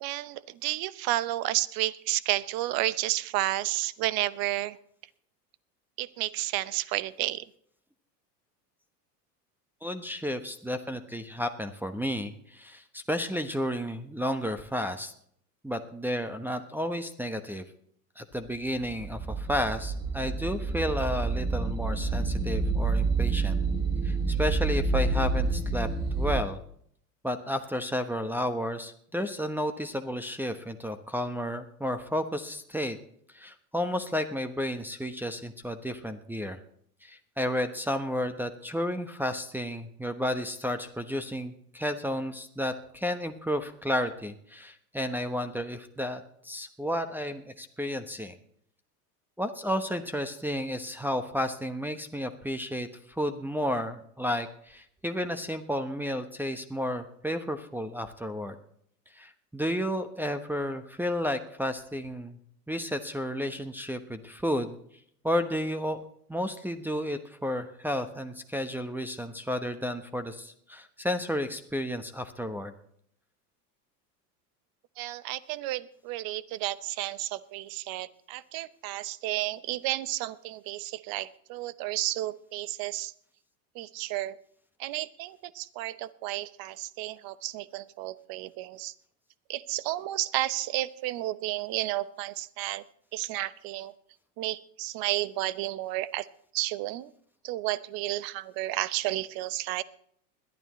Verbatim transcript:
And do you follow a strict schedule or just fast whenever it makes sense for the day? Mood shifts definitely happen for me, especially during longer fasts, but they're not always negative. At the beginning of a fast, I do feel a little more sensitive or impatient, especially if I haven't slept well. But after several hours, there's a noticeable shift into a calmer, more focused state, almost like my brain switches into a different gear. I read somewhere that during fasting, your body starts producing ketones that can improve clarity, and I wonder if that's what I'm experiencing. What's also interesting is how fasting makes me appreciate food more, like even a simple meal tastes more flavorful afterward. Do you ever feel like fasting resets your relationship with food, or do you o- mostly do it for health and schedule reasons rather than for the s- sensory experience afterward? Well, I can re- relate to that sense of reset. After fasting, even something basic like fruit or soup tastes richer. And I think that's part of why fasting helps me control cravings. It's almost as if removing, you know, constant snacking makes my body more attuned to what real hunger actually feels like.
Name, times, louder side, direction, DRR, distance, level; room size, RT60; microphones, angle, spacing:
voice 1, 0.0-4.8 6.0-7.4 75.0-83.1 83.7-84.4 84.8-88.9 89.5-92.8 93.1-93.9 94.4-96.3 96.5-97.1 97.4-99.8, right 16 dB, 45° right, 17 dB, 0.9 m, -32 dB
voice 2, 9.8-15.1 15.6-17.7 18.2-23.6 24.0-25.9 26.1-26.6 27.2-33.0 33.3-36.6 37.0-48.4 49.4-58.6 59.1-62.4 62.7-64.8 65.2-66.0 66.3-72.7, equal, 5° right, 4 dB, 1.0 m, -32 dB
sound 1, 18.6-26.4, right 3 dB, 20° right, 7.2 m, -28 dB
21.0 x 12.0 x 3.1 m, 0.64 s
hypercardioid pair, 90°, 48 cm